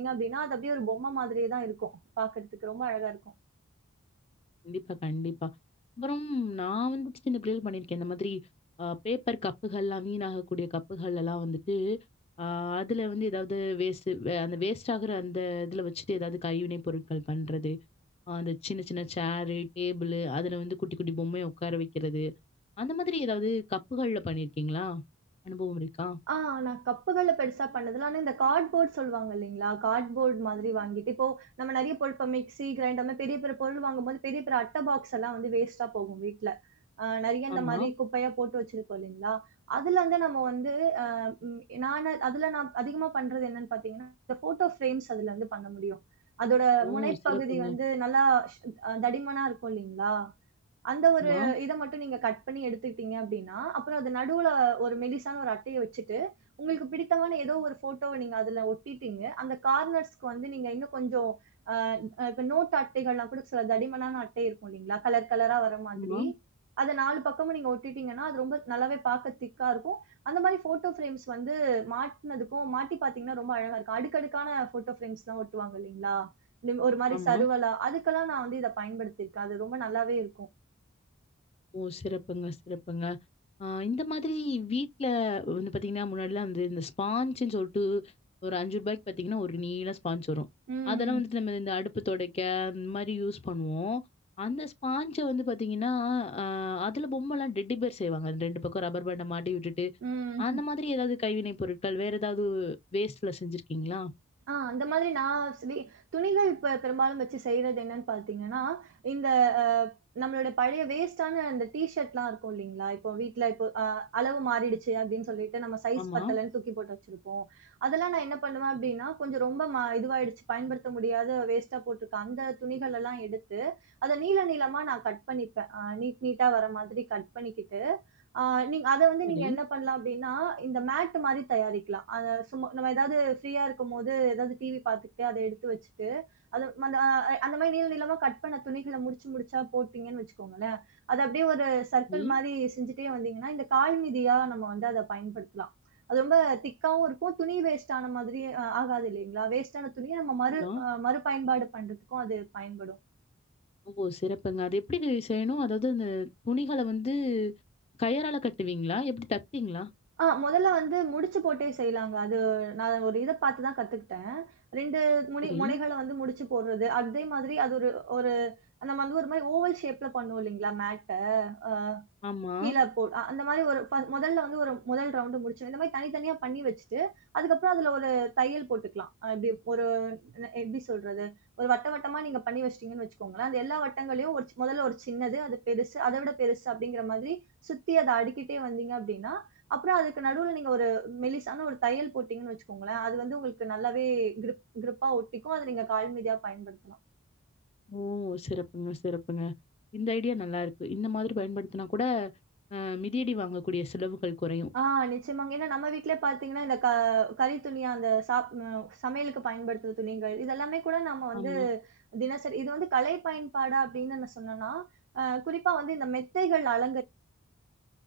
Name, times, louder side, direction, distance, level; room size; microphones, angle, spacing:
voice 1, 0.0-3.2 26.3-36.6 37.0-46.0 46.4-50.3 50.8-56.3 56.6-61.4 61.7-66.3 66.8-76.3 76.6-80.5 90.7-91.2 100.0-100.6 104.5-123.8 124.0-128.0 128.3-136.3 136.5-140.8 141.1-145.7 146.1-153.0 160.2-168.6 168.8-172.0 172.6-197.0 204.7-211.8 212.1-214.9 215.1-217.0, right 7 dB, 60° right, 0.3 m, -30 dB
voice 2, 4.6-5.5 6.0-8.4 8.8-12.0 12.4-17.8 18.3-22.3 22.8-25.0 25.5-26.2 37.5-37.9 46.8-47.8 51.2-51.5 66.0-66.3 77.1-77.5 81.7-83.2 83.6-88.0 88.4-90.5 90.9-94.0 94.4-99.9 100.4-104.1 116.0-116.4 129.3-129.6 142.1-142.3 150.6-150.8 153.9-157.5 158.0-159.9 165.4-165.8 172.2-172.8 197.9-199.5 199.9-202.3 202.7-204.7 211.3-211.7, left 3 dB, 30° left, 0.4 m, -32 dB
5.4 x 2.1 x 2.4 m
head